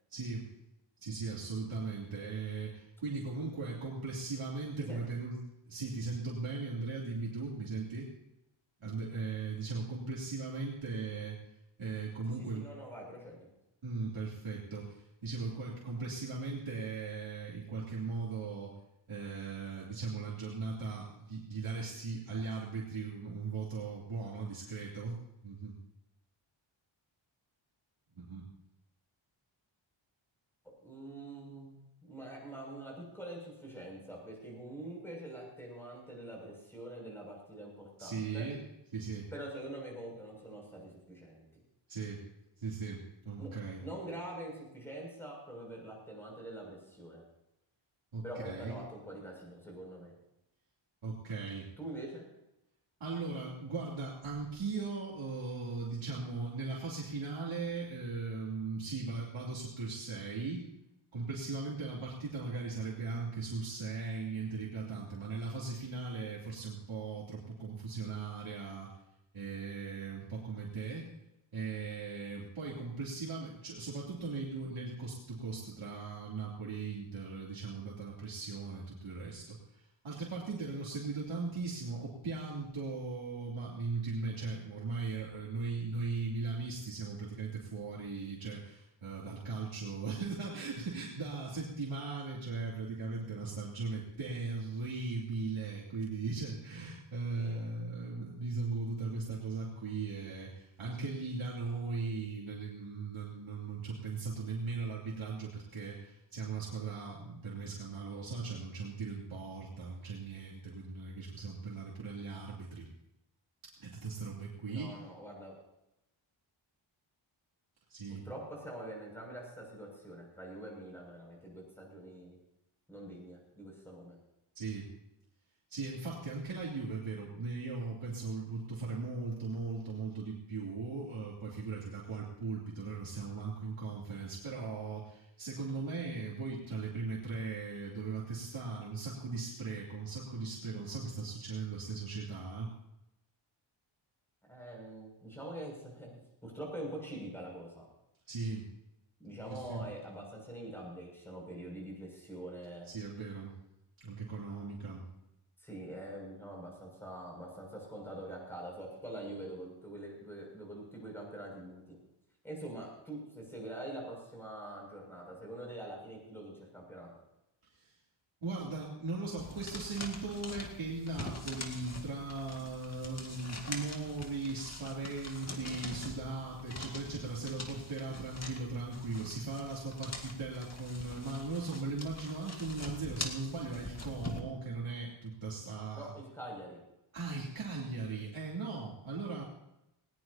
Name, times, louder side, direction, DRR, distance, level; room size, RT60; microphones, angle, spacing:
voice 1, 0.1-0.5 1.0-5.4 5.7-8.1 8.8-11.4 11.8-12.7 13.8-18.7 19.1-25.8 28.2-28.4 38.0-38.6 38.9-39.3 41.9-42.2 42.6-43.8 48.1-48.8 51.0-51.7 53.0-60.7 61.1-69.0 69.3-71.1 71.5-112.9 113.6-115.0 117.9-118.2 124.5-124.9 125.7-142.7 148.3-148.7 149.5-149.8 152.9-153.5 154.0-155.0 167.7-167.9 168.4-186.1 187.1-189.4, right 4 dB, 70° right, -6 dB, 3.3 m, -38 dB
voice 2, 12.4-13.4 30.7-38.5 39.3-41.4 43.4-43.5 43.8-47.2 48.2-50.1 51.8-52.3 97.3-97.7 114.7-115.5 118.2-122.4 122.9-124.2 144.4-146.1 146.4-147.9 149.2-152.9 155.6-162.0 162.4-167.1 185.9-186.8, right 1 dB, 5° left, -1 dB, 6.7 m, -45 dB
sound 1, 169.4-184.4, left 2 dB, 30° left, 2.1 m, -44 dB
19.5 x 19.5 x 2.9 m, 0.88 s
wide cardioid pair, 155°, 50 cm